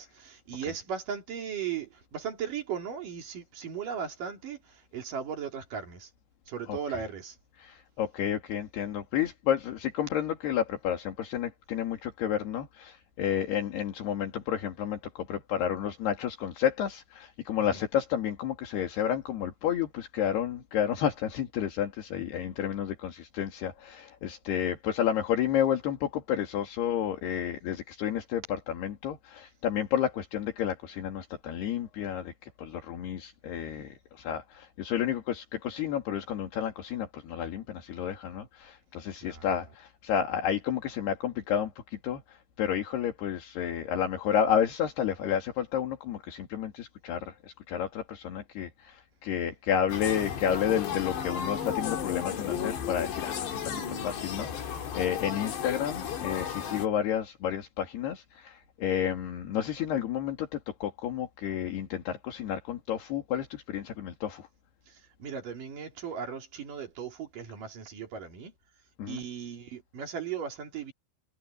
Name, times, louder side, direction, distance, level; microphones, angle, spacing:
voice 1, 0.0-6.1 6.5-7.4 17.7-17.8 39.2-39.5 64.9-68.5 69.1-70.9, right 7 dB, 55° right, 4.4 m, -37 dB
voice 2, 6.7-7.1 7.6-47.4 47.7-64.5 69.0-69.2, left 9 dB, 70° left, 4.4 m, -31 dB
sound 1, 49.9-56.9, left 8 dB, 90° left, 5.0 m, -34 dB
omnidirectional pair, 4.8 m